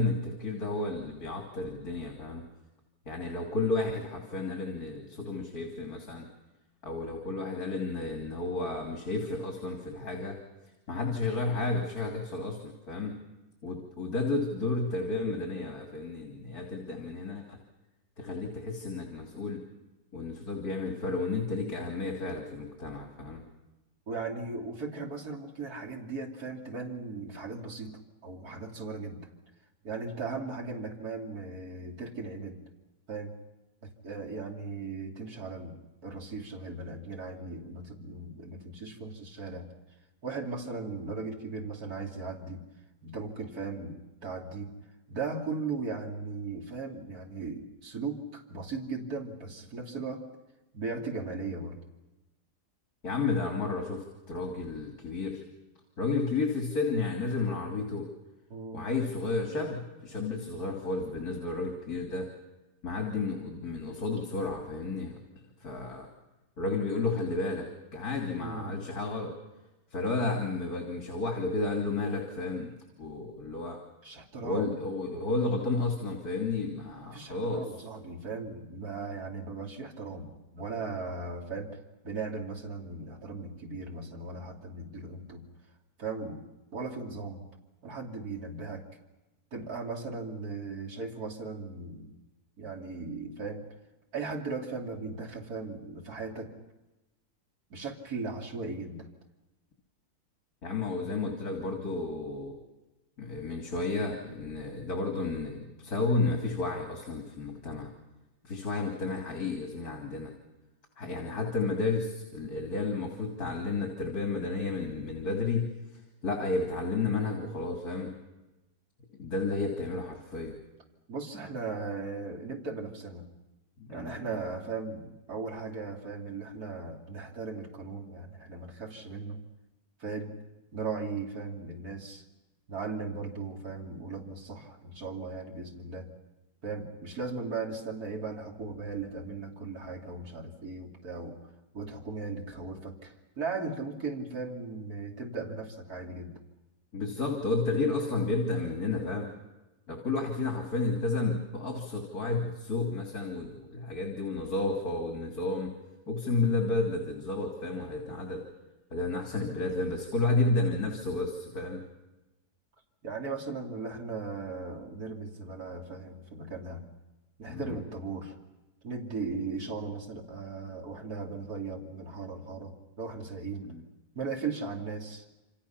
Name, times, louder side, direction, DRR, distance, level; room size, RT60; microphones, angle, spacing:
voice 1, 0.0-2.4 3.1-6.3 6.8-10.4 10.9-13.1 13.6-17.6 18.2-19.6 20.1-23.4 53.0-55.4 56.0-58.1 58.7-62.3 62.8-65.1 65.6-66.1 66.6-69.3 69.9-72.7 73.0-73.8 74.4-77.6 100.6-102.6 103.2-107.9 108.4-110.3 111.0-115.7 116.2-118.1 119.2-120.6 123.8-124.2 146.9-149.3 149.9-155.7 156.1-158.4 158.9-161.8 167.5-167.8 173.6-173.8, left 3 dB, 65° left, 1 dB, 3.4 m, -32 dB
voice 2, 24.1-29.3 29.8-32.6 33.1-33.3 33.8-39.7 40.2-42.6 43.0-44.7 45.1-50.2 50.7-51.8 58.5-58.9 68.3-68.7 70.1-70.3 74.0-74.8 77.1-85.4 86.0-86.4 86.7-87.5 87.8-88.8 89.5-92.1 92.6-93.6 94.1-96.5 97.7-99.1 121.1-123.3 123.9-129.4 130.0-130.4 130.7-132.2 132.7-136.1 136.6-141.4 141.7-146.4 163.0-166.9 167.4-168.3 168.8-173.7 174.1-175.2, right 4 dB, 65° right, 0 dB, 3.3 m, -37 dB
28.0 x 26.5 x 5.8 m, 1.0 s
omnidirectional pair, 1.7 m